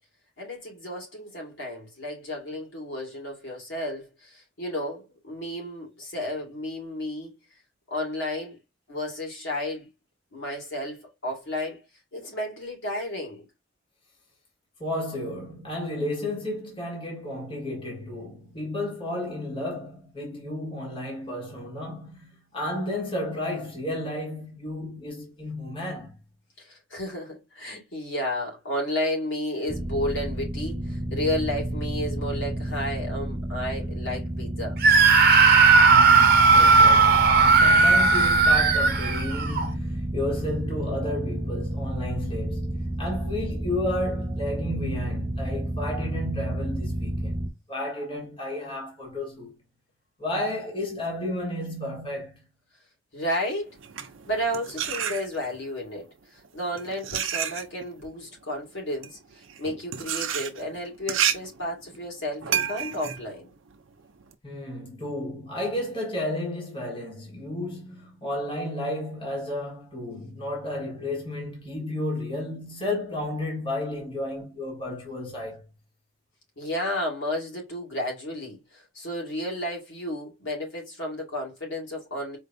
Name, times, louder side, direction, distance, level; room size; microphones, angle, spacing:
voice 1, 0.4-7.3 7.9-8.6 8.9-9.9 10.3-11.8 12.1-13.5 26.6-34.8 53.1-53.7 54.3-63.5 76.6-82.4, left 1 dB, 65° left, 2.2 m, -32 dB
voice 2, 14.8-26.2 35.8-49.5 50.2-52.4 64.4-75.6, left 1 dB, 25° left, 1.7 m, -32 dB
sound 1, 29.7-47.5, right 1 dB, 15° right, 0.4 m, -31 dB
Screaming, 34.8-39.7, right 4 dB, 45° right, 0.9 m, -17 dB
sound 2, 53.7-55.7 56.4-64.3, right 9 dB, 70° right, 0.6 m, -31 dB
4.6 x 3.3 x 2.6 m
head